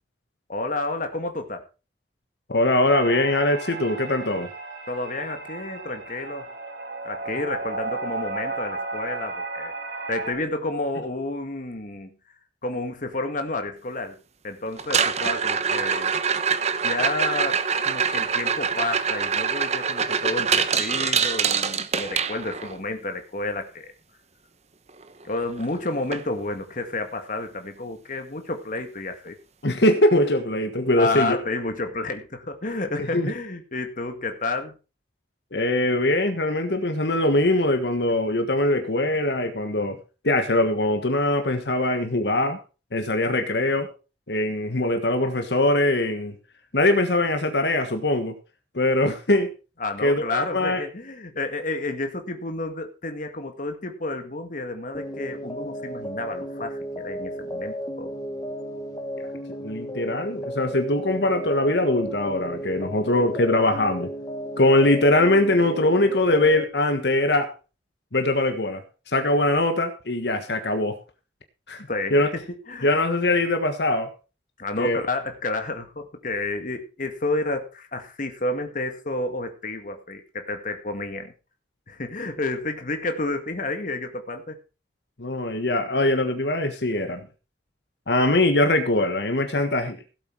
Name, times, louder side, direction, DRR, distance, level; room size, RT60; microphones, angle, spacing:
voice 1, 0.5-1.6 4.9-6.5 7.1-9.7 10.1-12.1 12.6-14.2 14.4-16.1 16.8-23.9 25.2-29.4 31.0-34.7 49.8-58.1 71.9-73.0 74.6-81.3 81.9-84.6, left 2 dB, 50° left, 6 dB, 2.0 m, -30 dB
voice 2, 2.5-4.5 29.6-31.4 33.0-33.3 35.5-40.0 40.2-42.6 42.9-43.9 44.3-46.3 46.7-48.3 48.7-49.5 50.0-50.8 59.6-64.1 64.6-67.5 68.1-71.0 71.7-72.3 72.8-74.1 74.8-75.0 85.2-87.3 88.1-90.0, left 1 dB, 70° left, 7 dB, 1.5 m, -22 dB
sound 1, 2.9-10.3, right 3 dB, 80° right, 2.9 m, -34 dB
sound 2, 14.8-22.8 25.0-25.1 25.4-25.7 26.1-26.2 26.8-26.9 28.8-28.9, right 6 dB, 40° right, 1.1 m, -24 dB
sound 3, 54.9-66.6, equal, 20° left, 1.5 m, -34 dB
16.5 x 8.2 x 4.7 m, 0.33 s
head